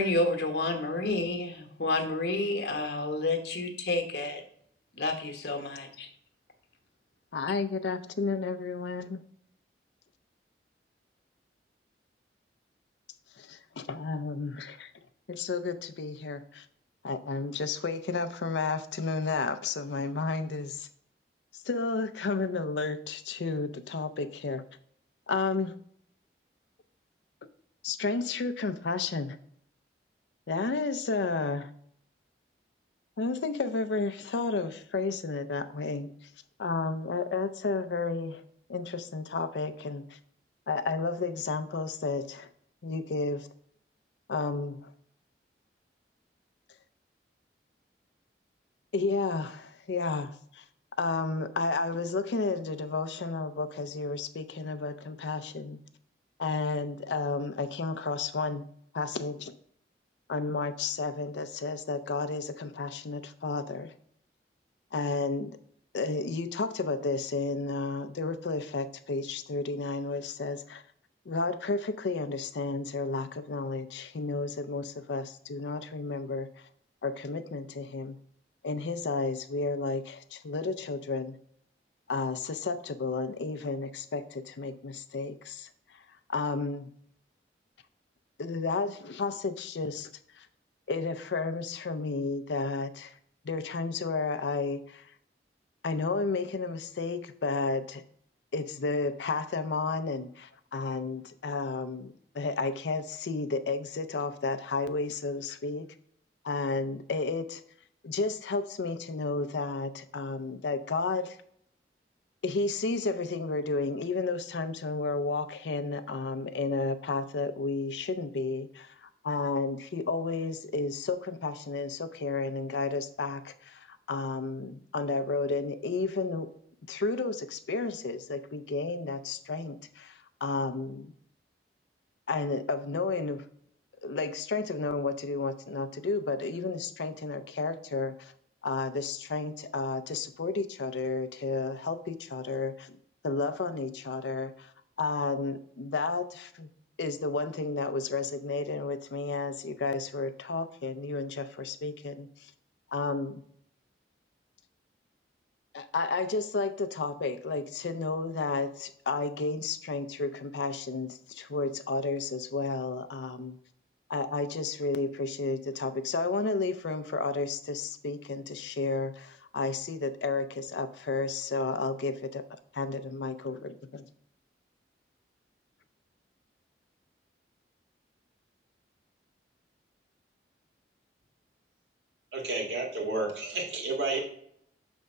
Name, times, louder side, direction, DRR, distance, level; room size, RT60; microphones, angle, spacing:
voice 1, 0.0-4.4 5.0-6.1, left 2 dB, 70° left, 4 dB, 1.0 m, -30 dB
voice 2, 7.3-9.2 13.4-15.0 15.3-16.7 17.0-20.9 21.5-24.6 25.3-25.8 27.8-29.4 30.5-31.7 33.2-36.1 36.6-38.4 38.7-40.2 40.7-42.5 42.8-43.5 44.3-44.9 48.9-50.6 51.0-55.8 56.4-58.7 58.9-59.5 60.3-63.9 64.9-65.6 65.9-70.8 71.3-76.5 77.0-78.2 78.6-81.4 82.1-85.7 86.3-86.9 88.4-90.5 90.9-93.2 93.4-95.1 95.8-98.0 98.5-105.9 106.4-107.6 108.0-111.4 112.4-126.5 126.9-131.1 132.3-133.4 134.0-138.3 138.6-143.0 143.2-144.7 145.0-146.7 147.0-152.5 152.9-153.4 155.7-163.6 164.1-174.1, left 3 dB, 85° left, 10 dB, 0.5 m, -32 dB
voice 3, 182.3-184.2, right 2 dB, 80° right, 0 dB, 1.8 m, -31 dB
6.3 x 3.4 x 5.3 m, 0.65 s
head